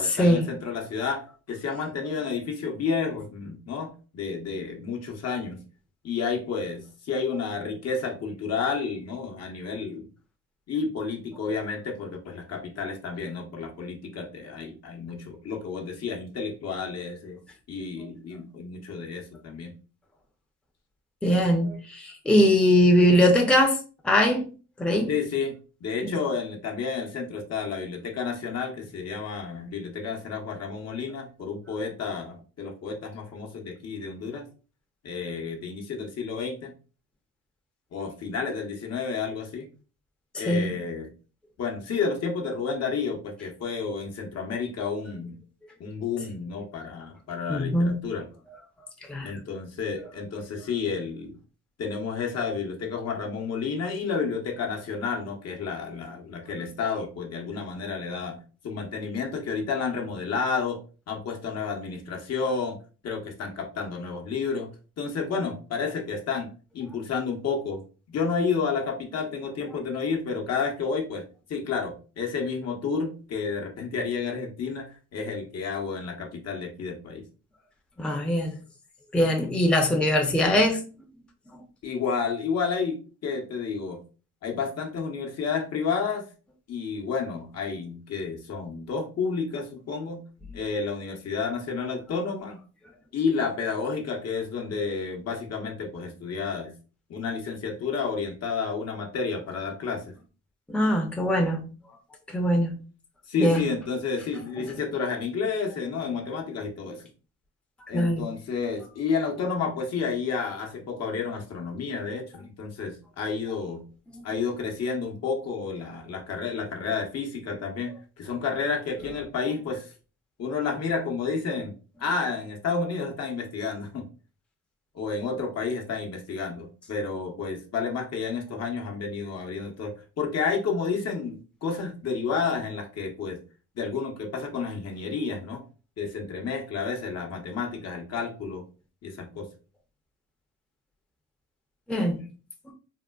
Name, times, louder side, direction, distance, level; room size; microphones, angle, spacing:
voice 1, 0.0-5.6 6.0-10.1 10.7-17.4 17.7-19.7 25.1-25.5 25.8-34.5 35.0-36.7 37.9-39.7 40.4-41.1 41.6-45.3 45.8-48.3 49.2-51.4 51.8-58.4 58.6-60.8 61.1-62.8 63.0-64.7 65.0-66.5 66.7-67.8 68.1-71.2 71.5-77.2 81.8-84.0 84.4-86.3 86.7-90.2 90.5-92.6 93.1-96.7 97.1-100.1 103.3-107.0 107.9-113.8 114.2-119.9 120.4-121.7 122.0-124.0 124.9-133.4 133.8-135.6 136.0-138.6 139.0-139.5, left 5 dB, 55° left, 0.8 m, -31 dB
voice 2, 21.2-23.8 24.0-24.4 24.8-25.1 26.0-26.2 40.5-40.8 47.5-48.0 49.1-49.4 78.0-78.5 79.1-80.8 100.7-101.7 102.3-102.8 103.4-103.6 107.9-108.2 114.1-114.2 141.9-142.2, equal, 5° left, 0.5 m, -21 dB
3.6 x 2.1 x 2.2 m
cardioid pair, 90°, 30 cm